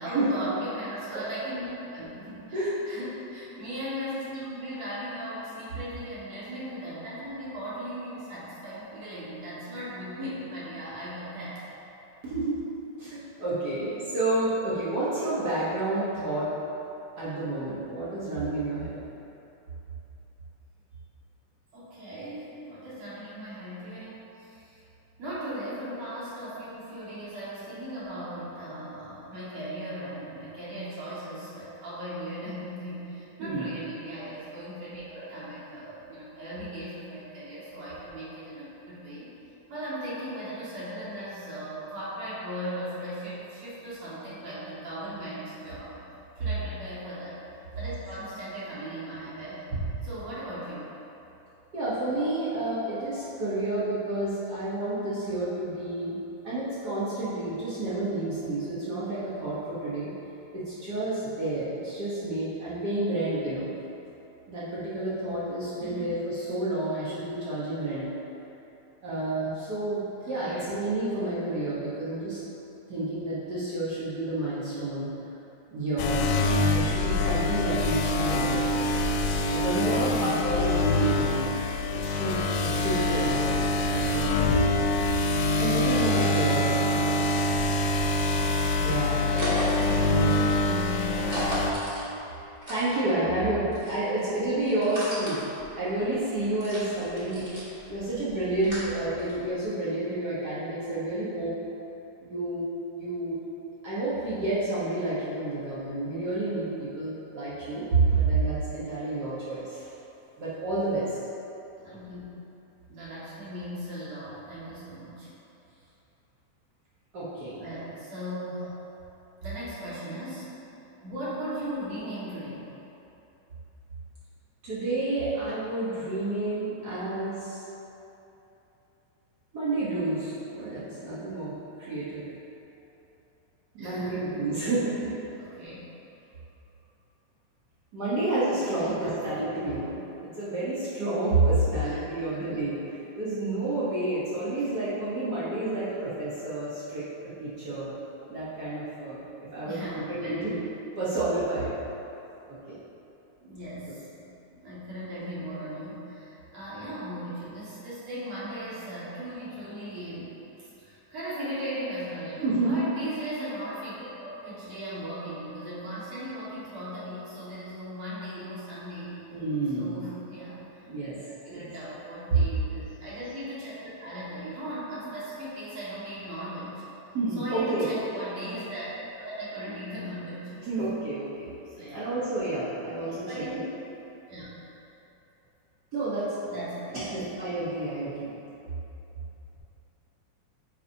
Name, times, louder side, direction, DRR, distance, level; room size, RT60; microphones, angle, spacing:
voice 1, 0.0-11.6 21.7-24.8 25.2-39.3 39.7-46.0 46.4-47.4 47.7-49.7 50.0-50.9 65.8-66.2 70.2-70.7 86.4-87.2 88.8-91.7 97.2-97.6 111.8-112.2 112.9-115.3 117.5-118.7 119.4-120.5 121.0-122.7 133.8-134.4 135.4-135.8 138.5-139.6 141.8-142.0 142.3-142.6 144.6-144.7 149.6-150.6 153.4-154.3 154.6-160.3 160.6-169.2 169.7-170.9 171.3-176.8 177.4-180.5 181.7-182.1 183.1-183.7 184.3-184.5 186.4-187.5, equal, 60° right, -10 dB, 2.8 m, -38 dB
voice 2, 12.2-12.6 13.0-16.5 17.2-19.0 33.4-33.7 51.7-56.2 56.4-60.1 60.5-63.7 64.5-68.1 69.0-72.4 72.9-75.1 75.7-78.7 79.5-81.6 81.9-83.4 83.9-84.7 85.6-86.8 88.8-89.2 92.7-95.4 95.8-97.5 97.9-101.5 102.2-102.6 102.9-103.4 103.8-109.8 110.4-111.2 117.1-117.5 124.6-127.6 129.5-132.2 133.7-135.1 137.9-142.8 143.2-147.9 148.3-149.2 149.5-150.5 151.0-151.7 152.7-152.8 153.9-154.0 162.4-162.8 169.3-170.0 170.9-171.2 171.5-171.7 172.3-172.4 177.1-177.9 179.7-179.8 180.6-181.5 181.9-183.4 185.9-186.4 186.9-188.3, right 2 dB, 80° right, -10 dB, 0.9 m, -29 dB
sound 1, 76.0-91.7, left 2 dB, 80° left, 1.9 m, -25 dB
sound 2, 89.4-93.4 93.6-99.6, equal, 35° right, 0.9 m, -36 dB
8.8 x 5.8 x 2.7 m, 2.9 s
omnidirectional pair, 3.6 m